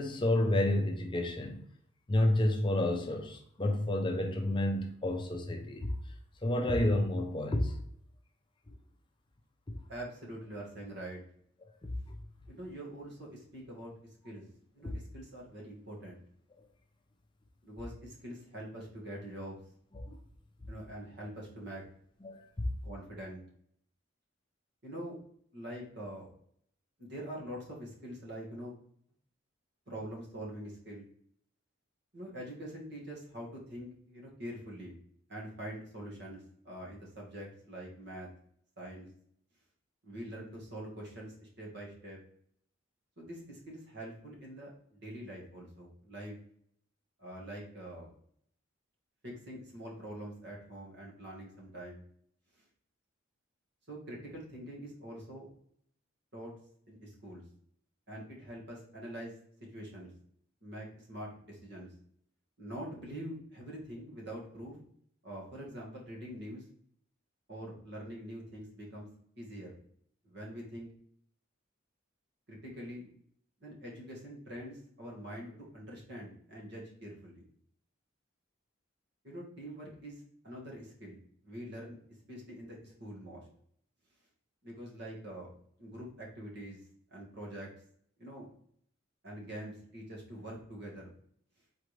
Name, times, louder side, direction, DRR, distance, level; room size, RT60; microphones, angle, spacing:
voice 1, 0.0-1.6 2.1-5.9 6.4-7.8 9.7-9.8 11.8-11.9 19.9-20.2 22.2-22.7, left 1 dB, 25° left, 3 dB, 0.5 m, -30 dB
voice 2, 9.9-11.2 12.5-13.9 14.2-14.4 14.7-16.2 17.6-19.6 20.7-21.8 22.8-23.4 24.8-25.1 25.5-26.3 27.0-28.7 29.9-31.0 32.1-35.0 35.3-38.3 38.8-39.1 40.0-42.2 43.2-46.4 47.2-48.1 49.2-52.0 53.9-55.5 56.3-56.5 56.9-57.4 58.1-59.3 59.7-60.1 60.6-61.9 62.6-64.8 65.2-66.6 67.5-69.1 69.4-69.7 70.2-70.9 72.5-73.0 73.6-77.5 79.2-81.2 81.4-82.0 82.3-83.4 84.6-85.5 85.8-86.8 87.1-87.7 88.2-88.5 89.2-91.1, right 1 dB, 55° right, -3 dB, 1.7 m, -44 dB
4.4 x 3.7 x 3.2 m, 0.64 s
head